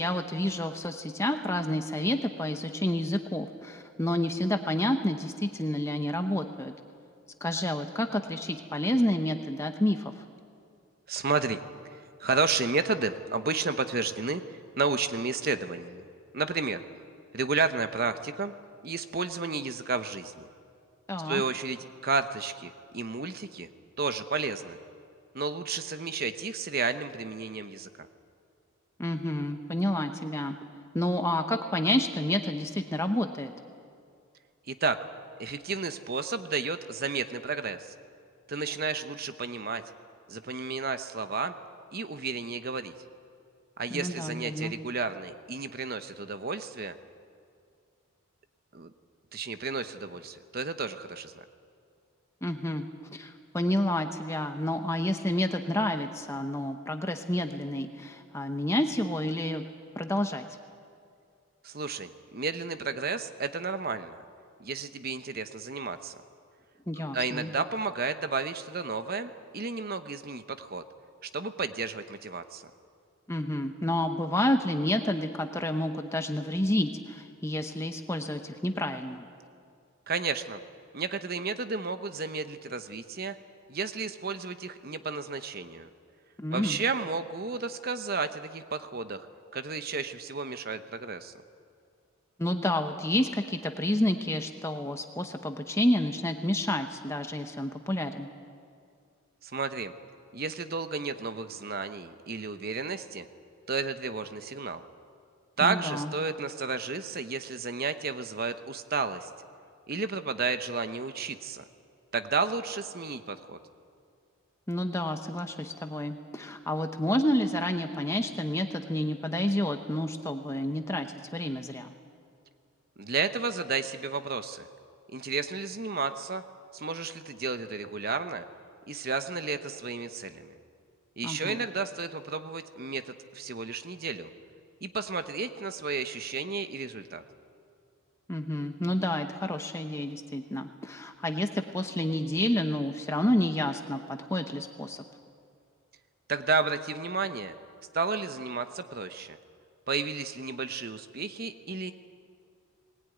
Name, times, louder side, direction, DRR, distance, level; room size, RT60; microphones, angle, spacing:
voice 1, 0.0-6.7 7.4-10.2 21.1-21.4 29.0-30.6 30.9-33.5 43.9-44.8 52.4-52.8 53.1-59.6 60.0-60.5 66.9-67.5 73.3-79.3 86.4-86.8 92.4-98.3 105.6-106.1 114.7-121.1 121.3-121.9 131.2-131.6 138.3-145.0, left 1 dB, 10° left, 6 dB, 0.8 m, -29 dB
voice 2, 11.1-11.6 12.2-16.0 16.3-16.8 17.3-18.5 18.8-20.5 21.2-23.7 24.0-24.8 25.3-27.9 34.7-35.0 35.4-37.9 38.5-39.8 40.3-41.5 41.9-42.9 43.8-46.9 48.7-48.9 49.3-51.3 61.6-64.2 64.6-66.1 67.1-70.8 71.2-72.7 80.1-80.6 80.9-83.4 83.7-85.9 86.5-89.3 89.5-91.3 99.4-99.9 100.3-103.3 103.7-104.8 105.6-109.3 109.9-111.6 112.1-113.6 123.0-124.7 125.1-126.4 126.7-128.4 128.9-130.5 131.2-134.3 134.8-137.2 146.3-147.5 147.9-149.4 149.9-151.9, right 4 dB, 45° right, 10 dB, 0.9 m, -32 dB
20.0 x 19.5 x 9.3 m, 2.4 s
head